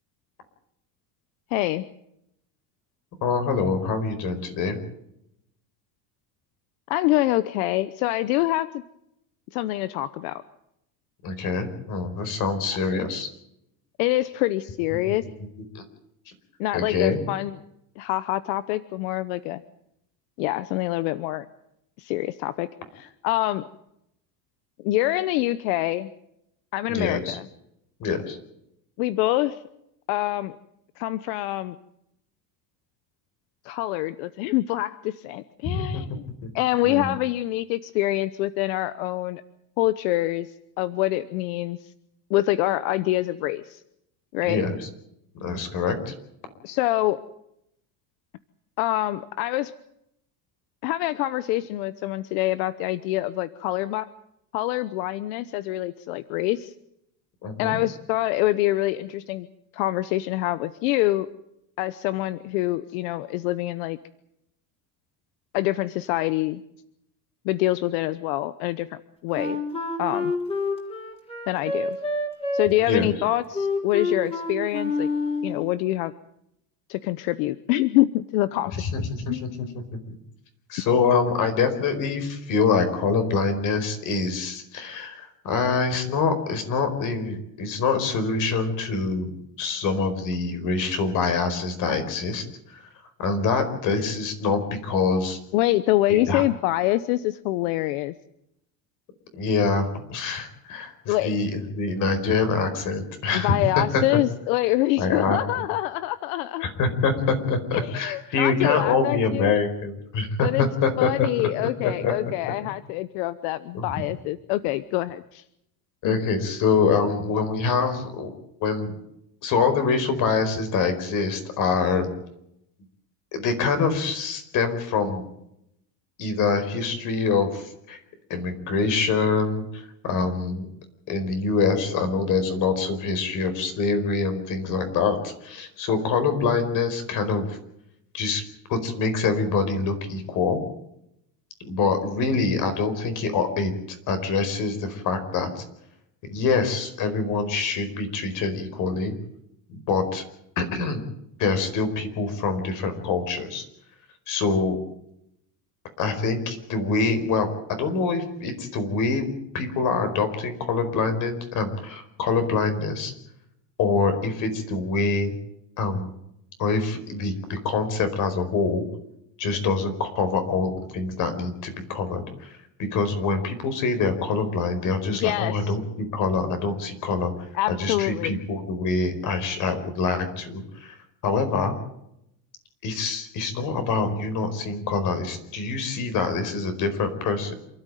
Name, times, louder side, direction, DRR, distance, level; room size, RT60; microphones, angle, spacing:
voice 1, 1.5-1.9 6.9-8.8 9.5-10.4 13.0-13.1 14.0-15.3 16.6-17.6 18.0-19.6 20.4-21.5 22.0-22.7 22.9-23.6 24.8-26.1 26.7-27.5 29.0-29.6 30.1-30.5 31.0-31.8 33.6-36.3 36.5-39.4 39.8-41.9 42.3-43.8 44.3-44.6 46.6-47.2 48.8-49.7 50.8-54.1 54.5-56.7 57.6-59.5 59.7-61.3 61.8-64.0 65.5-66.6 67.4-69.6 70.0-70.3 71.5-72.0 72.5-75.1 75.4-76.1 76.9-78.8 79.3-79.8 95.5-98.1 101.1-101.4 103.3-106.7 107.7-109.6 110.4-110.7 111.0-115.4 116.0-116.2 175.1-175.8 177.5-178.4, left 16 dB, 80° left, 15 dB, 1.0 m, -25 dB
voice 2, 3.2-4.8 11.2-13.3 15.7-15.8 16.3-16.4 16.7-17.2 26.9-27.4 28.0-28.4 35.6-36.5 36.8-37.1 44.4-44.7 45.3-46.1 57.4-57.8 72.9-73.1 78.7-79.5 79.9-80.2 80.7-89.3 89.6-92.8 93.2-95.4 96.1-96.4 99.3-104.2 105.0-105.6 106.6-111.3 111.6-112.1 113.7-113.9 116.0-118.3 118.6-118.9 119.4-122.1 123.3-125.2 126.2-128.0 128.3-130.7 131.1-137.6 138.1-138.4 138.7-140.6 141.6-145.6 146.3-149.1 149.7-150.2 150.6-151.0 151.4-153.6 154.3-154.8 156.0-163.1 163.8-165.3 165.8-166.1 166.6-168.8 169.4-172.6 172.9-177.3 177.7-181.0 181.2-181.7 182.8-187.5, left 4 dB, 50° left, 9 dB, 4.8 m, -25 dB
Wind instrument woodwind instrument, 69.3-75.6, left 3 dB, 15° left, 4.0 m, -28 dB
27.5 x 13.0 x 9.1 m, 0.79 s
cardioid pair, 150°, 40 cm